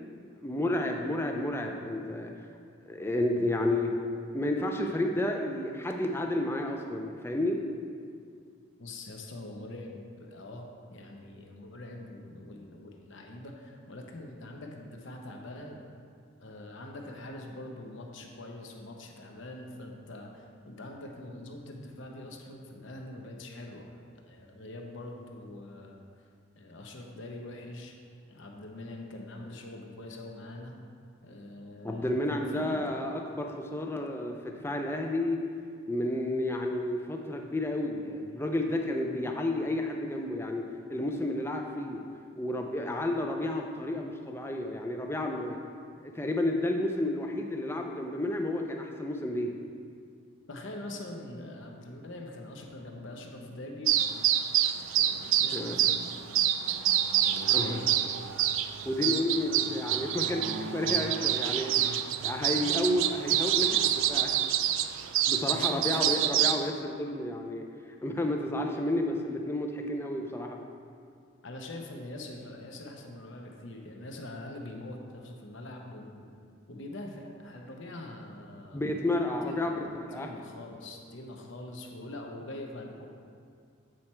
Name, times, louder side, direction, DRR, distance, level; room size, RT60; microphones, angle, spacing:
voice 1, 0.4-2.3 2.9-3.9 4.3-7.6 31.8-35.4 35.9-42.0 42.4-45.6 46.0-49.5 55.5-55.8 57.5-57.8 58.9-64.3 65.3-67.7 68.0-70.6 78.7-79.7 80.1-80.3, left 1 dB, 10° left, 2 dB, 0.4 m, -31 dB
voice 2, 8.8-15.8 16.4-26.0 26.6-27.9 28.3-30.8 31.2-33.0 50.5-54.4 54.9-56.4 56.7-58.1 65.4-66.0 71.4-76.3 76.7-78.8 79.4-79.8 80.1-83.1, left 1 dB, 65° left, 1 dB, 0.8 m, -44 dB
sound 1, 53.9-66.7, right 11 dB, 70° right, 0.3 m, -27 dB
7.8 x 4.3 x 4.4 m, 2.2 s
head